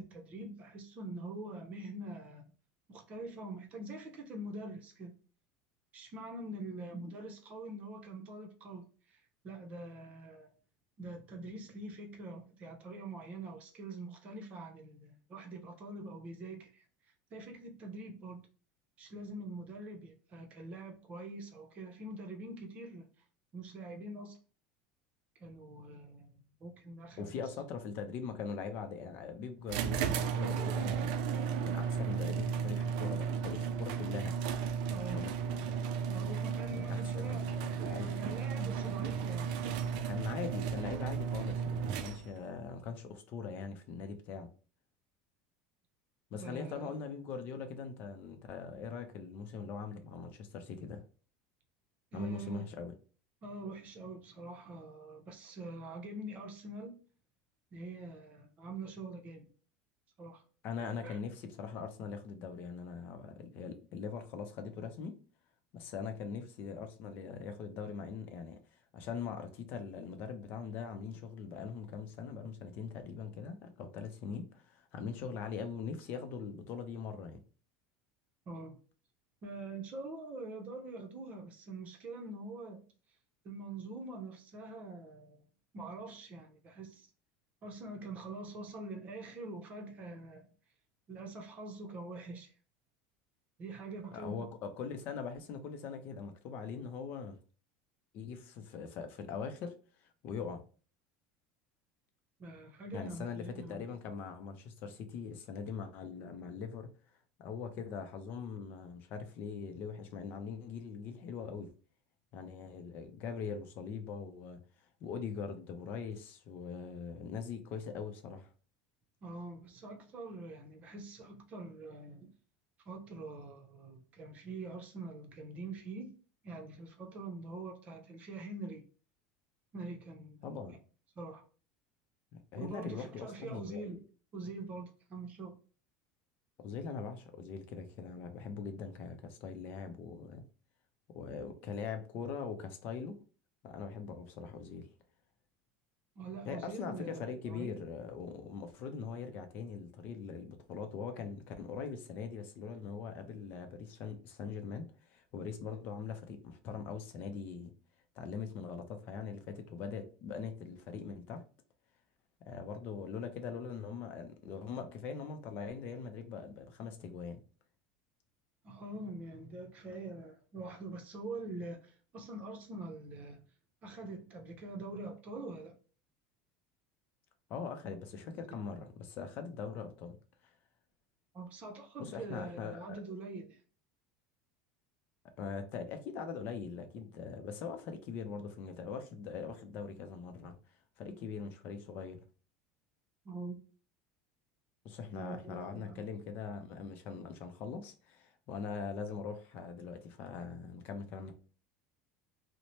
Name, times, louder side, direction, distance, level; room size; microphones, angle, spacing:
voice 1, 0.0-2.4 2.9-5.1 5.9-10.5 11.0-16.8 17.3-18.4 19.0-23.1 23.5-24.4 25.4-27.3 34.9-35.2 36.1-37.5 37.8-40.0 46.4-46.9 52.1-52.7 53.4-57.0 57.7-59.5 60.2-60.4 61.0-61.2 78.5-78.8 79.4-82.8 83.4-85.4 85.7-87.1 87.6-90.5 91.1-92.5 93.6-94.4 102.4-103.9 119.2-122.3 122.9-126.1 126.4-128.9 129.7-130.5 131.2-131.4 132.6-134.0 134.3-135.6 146.2-147.8 168.6-173.4 173.8-175.7 181.3-183.6 193.2-193.6 195.1-196.1, right 2 dB, 35° right, 0.7 m, -44 dB
voice 2, 27.2-31.1 31.6-34.4 35.1-35.6 36.7-38.1 40.1-44.5 46.3-51.0 52.1-52.9 60.6-65.2 65.7-77.4 94.1-97.4 98.1-99.7 100.0-100.6 102.9-106.9 107.4-111.7 112.3-114.6 115.0-118.5 130.4-130.8 132.3-134.0 136.6-140.4 141.1-143.2 143.6-144.9 146.4-157.7 158.2-161.4 162.5-167.4 177.5-180.2 180.4-180.5 182.0-183.0 185.4-190.5 191.0-192.2 194.8-201.3, left 6 dB, 50° left, 0.5 m, -42 dB
sound 1, 29.7-42.5, right 7 dB, 75° right, 0.4 m, -34 dB
2.7 x 2.1 x 3.0 m
supercardioid pair, 130°, 4 cm